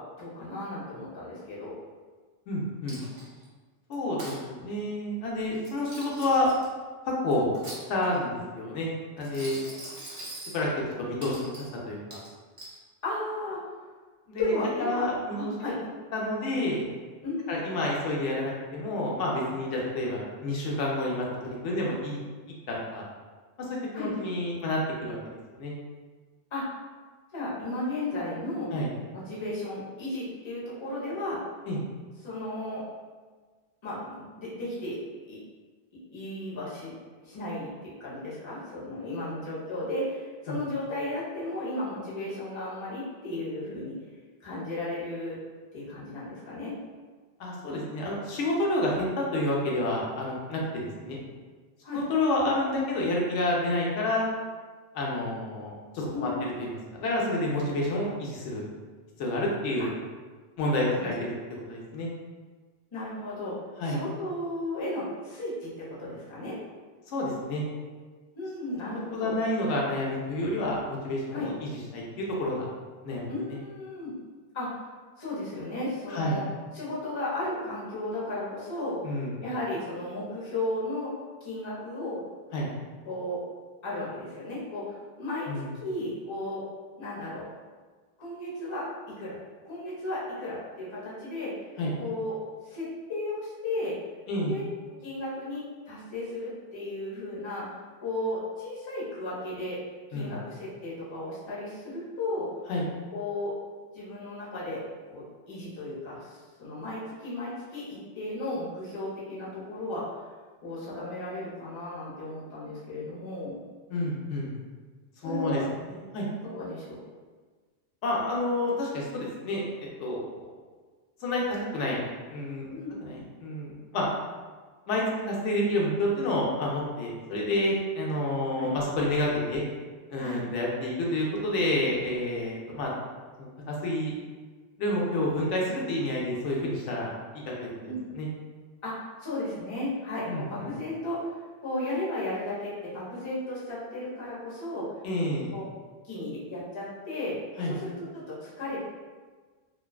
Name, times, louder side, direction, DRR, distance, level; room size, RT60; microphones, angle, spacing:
voice 1, 0.0-1.7 13.0-13.6 14.4-15.1 15.4-15.7 17.2-17.5 23.9-24.1 26.5-26.7 27.3-28.7 29.1-31.4 32.2-32.8 33.8-35.0 35.3-35.4 36.1-36.9 37.2-44.0 44.4-45.4 45.7-46.8 51.8-52.0 56.1-56.5 59.8-59.9 60.9-61.1 62.9-63.6 63.8-66.6 68.3-69.3 71.3-71.5 73.3-74.1 74.5-74.9 75.2-76.4 76.7-79.1 79.4-81.1 81.4-82.2 83.0-83.4 83.8-86.6 87.0-87.4 88.2-89.4 89.6-91.5 92.0-92.3 92.6-94.0 94.5-94.6 95.0-99.8 100.1-102.5 103.1-103.5 103.9-104.8 105.1-110.0 110.6-113.6 115.2-115.6 116.4-117.0 122.7-122.9 128.6-128.7 130.2-130.4 137.9-138.0 138.8-145.0 145.5-145.6 146.0-147.4 147.7-148.8, left 1 dB, 30° left, -7 dB, 0.6 m, -34 dB
voice 2, 2.5-3.0 3.9-6.5 7.0-7.5 7.9-8.9 9.2-9.6 10.5-10.7 11.0-11.5 11.9-12.2 14.3-15.5 16.1-16.8 17.5-22.2 22.7-23.0 23.6-25.2 25.6-25.7 28.7-28.9 31.7-31.8 40.5-40.6 47.4-51.2 51.9-54.2 54.9-58.6 59.2-59.9 60.6-61.3 61.7-62.1 63.8-64.0 67.1-67.6 69.1-72.7 73.0-73.3 76.1-76.4 79.0-79.3 82.5-82.7 85.5-85.6 91.8-91.9 94.3-94.6 100.1-100.3 102.7-102.8 113.9-114.5 115.2-115.6 115.9-116.3 118.0-120.5 121.2-122.0 122.3-122.7 123.0-124.0 124.9-129.6 130.1-132.9 133.4-134.1 134.8-137.1 137.5-138.3 140.3-140.4 145.0-145.5 147.6-147.7, left 1 dB, 90° left, -3 dB, 0.9 m, -29 dB
Coin (dropping), 2.9-3.4 3.9-4.4 5.5-6.7 7.3-8.2 9.2-10.6 11.2-11.7 12.1-12.8, right 1 dB, 40° right, 0.5 m, -43 dB
2.4 x 2.2 x 2.3 m, 1.4 s
omnidirectional pair, 1.2 m